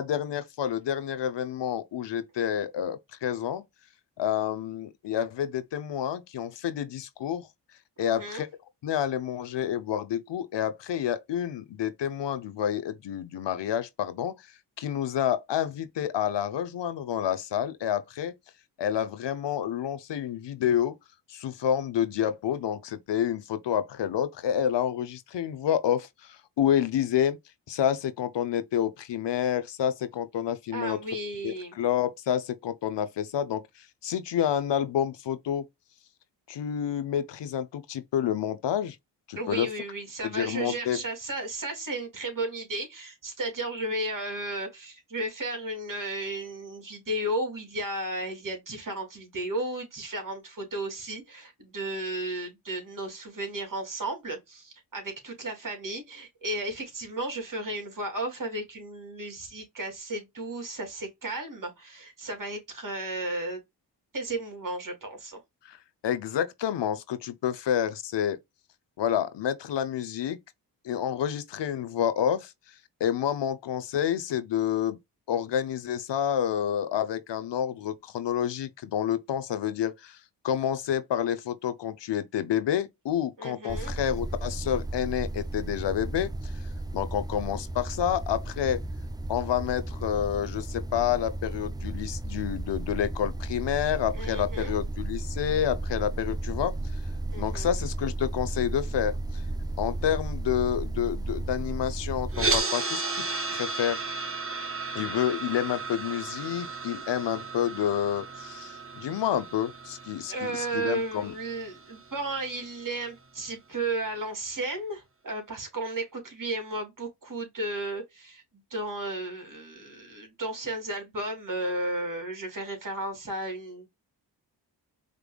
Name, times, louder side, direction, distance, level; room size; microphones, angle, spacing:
voice 1, 0.0-3.6 4.2-7.5 8.0-8.5 8.8-14.5 14.8-18.3 18.8-21.0 21.3-27.4 27.7-31.0 31.4-35.6 36.5-39.0 39.3-39.7 40.2-41.0 65.6-65.8 66.0-68.4 69.0-70.4 70.8-72.7 73.0-75.0 75.3-80.2 80.4-86.5 86.9-88.8 89.3-96.7 97.4-99.4 99.8-103.2 103.5-104.0 104.9-111.3, left 9 dB, 75° left, 0.7 m, -29 dB
voice 2, 8.0-8.4 30.7-31.7 39.3-63.6 64.1-65.4 83.4-83.9 94.1-94.7 97.3-97.7 110.3-118.4 118.7-123.9, right 2 dB, 45° right, 2.6 m, -34 dB
sound 1, 83.7-102.6, right 2 dB, 10° right, 0.5 m, -34 dB
sound 2, 102.3-112.4, right 3 dB, 30° right, 1.3 m, -34 dB
5.1 x 3.3 x 2.3 m
cardioid pair, 55°, 43 cm